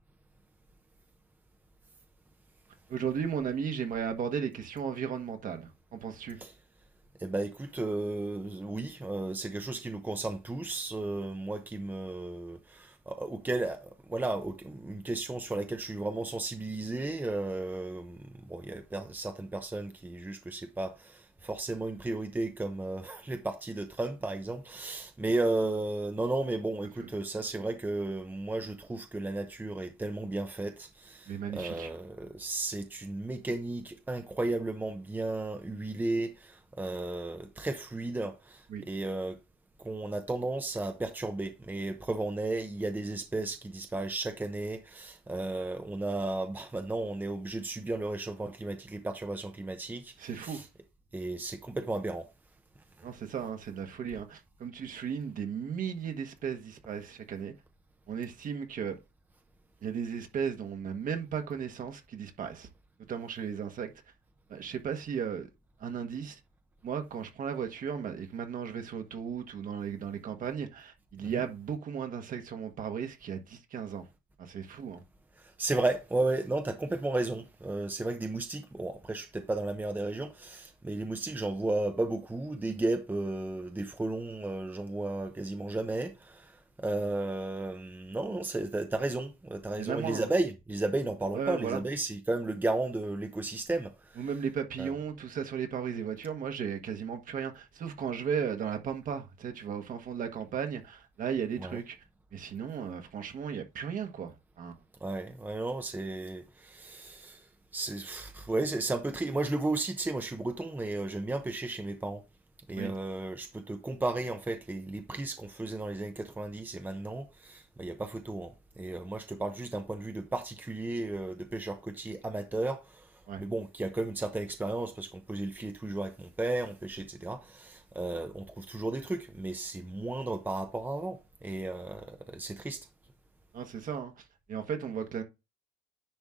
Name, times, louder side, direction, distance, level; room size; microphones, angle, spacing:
voice 1, 2.9-6.4 27.0-27.1 31.3-31.9 38.7-38.8 50.2-50.6 53.0-57.5 58.1-59.0 59.8-62.7 63.1-63.9 64.5-65.5 65.8-66.4 66.8-74.1 74.4-75.0 89.8-90.3 91.3-91.8 94.2-102.0 102.3-104.8 112.7-112.9 123.3-123.4 133.5-135.2, right 7 dB, 55° right, 1.5 m, -35 dB
voice 2, 7.2-39.4 39.8-50.7 51.1-52.3 53.0-53.1 71.2-71.3 75.4-94.3 94.8-94.9 101.6-101.8 105.0-112.2 112.7-132.9, right 2 dB, 10° right, 0.8 m, -34 dB
10.0 x 3.5 x 3.8 m
cardioid pair, 110°, 17 cm